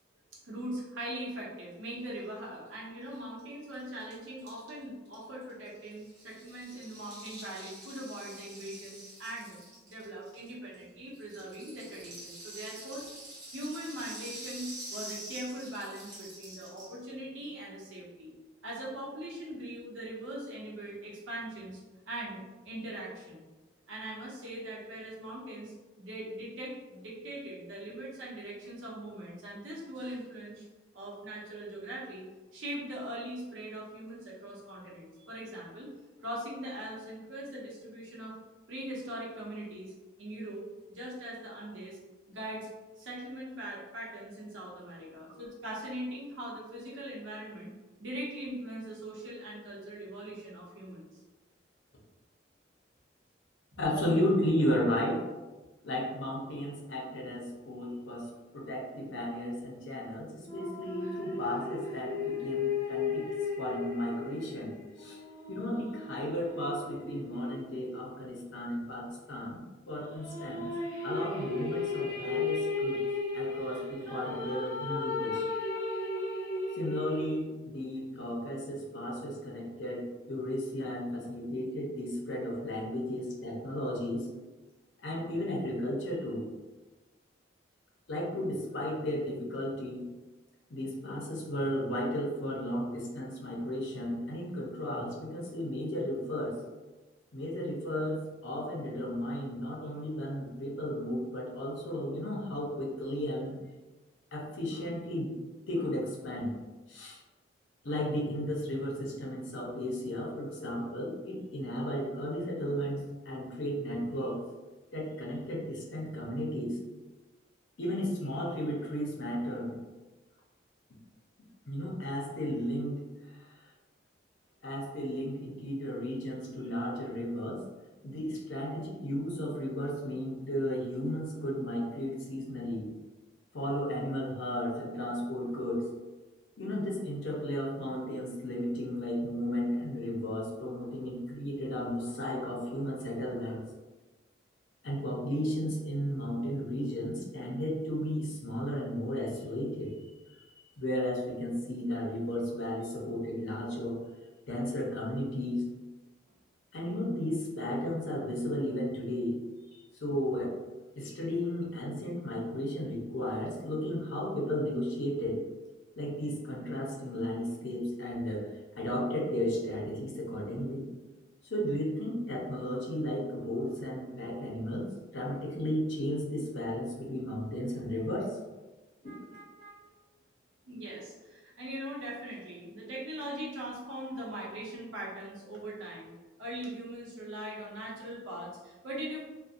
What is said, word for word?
roots highly effective, make the river hug. And you know, mountains, while challenging, often offer protecting settlements in the mountain valleys could avoid the invasions and develop independently, preserving the tradition. So, therefore, human migration was a careful balance between the opportunity and the safety. As the population grew, the rivers enabled expansions and interaction. And I must say that whereas mountains they detect, dictated the limits and directions of movements, and this dual influence of natural geography shaped the early spread of humans across continents. For example, crossing the Alps influenced the distribution of prehistoric communities in Europe, just as the Andes guides settlement pa- patterns in South America. So it's fascinating how the physical environment directly influenced the social and cultural evolution of humans. Absolutely, you are right. Like mountains acted as both pros- protective barriers and channels, especially through passes that became conduits for migration. You know, the Khyber Pass between modern day Afghanistan and Pakistan, for instance, allowed movements of various groups across the fertile Hindu Kush. Similarly, the Caucasus passes connected Eurasia and facilitated the spread of languages, technologies, and even agriculture too. Like to despite their difficulty, these passes were vital for long distance migration, and in contrast, we can see major rivers. Major rivers often determine not only when people move, but also, you know, how quickly and efficiently they could expand. Like the Indus River system in South Asia, for example, it enabled early settlements and trade networks that connected distant communities. Even small tributaries mattered, you know, as they linked as they linked interior regions to larger rivers. The strategic use of rivers meant uh, humans could migrate seasonally, follow animal herds, and transport goods. You know, this interplay of mountains limiting like movement and rivers promoting it created a mosaic of human settlements. And populations in mountain regions tended to be smaller and more isolated, whereas we can see the rivers valley supported larger, denser communities. And you know, these patterns are visible even today. So, uh, studying ancient migration requires looking how people negotiated like these contrasting landscapes and uh, adopted their strategies accordingly. So, do you think technology like boats and pack animals dramatically changed this balance between mountains and rivers? Yes, and you know, definitely. The technology transformed the migration patterns over time. Early humans relied on natural paths, but in a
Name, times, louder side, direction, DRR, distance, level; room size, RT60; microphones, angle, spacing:
voice 1, 0.4-9.6 9.9-13.0 13.4-18.3 18.6-21.8 22.1-23.4 23.9-25.7 26.0-30.7 30.9-32.2 32.5-35.9 36.2-38.4 38.7-42.0 42.3-42.7 43.0-47.7 48.0-51.2 159.7-159.8 179.0-179.8 180.7-186.1 186.4-189.2, right 1 dB, 80° right, -4 dB, 0.8 m, -41 dB
Rattle (instrument), 3.1-3.2 3.4-3.5 3.7-10.8 11.1-17.0, right 1 dB, 40° right, 1.0 m, -47 dB
voice 2, 53.8-55.2 55.8-63.3 63.6-65.2 65.5-70.7 71.0-73.0 73.3-75.5 76.8-84.3 85.0-86.5 88.1-90.0 90.7-96.5 97.3-103.6 104.3-105.3 105.7-106.6 106.9-107.2 107.8-114.4 114.9-116.8 117.8-119.8 121.7-123.0 123.3-123.5 124.6-127.6 128.0-132.9 133.5-135.9 136.6-143.6 144.8-149.9 150.3-154.0 154.5-155.6 156.7-159.4 160.0-160.5 160.9-165.4 166.0-170.9 171.5-178.4, equal, 70° left, -3 dB, 0.7 m, -34 dB
sound 1, 60.5-68.1 70.0-77.4, left 3 dB, 20° left, 0.8 m, -35 dB
2.6 x 2.1 x 2.5 m, 1.2 s
head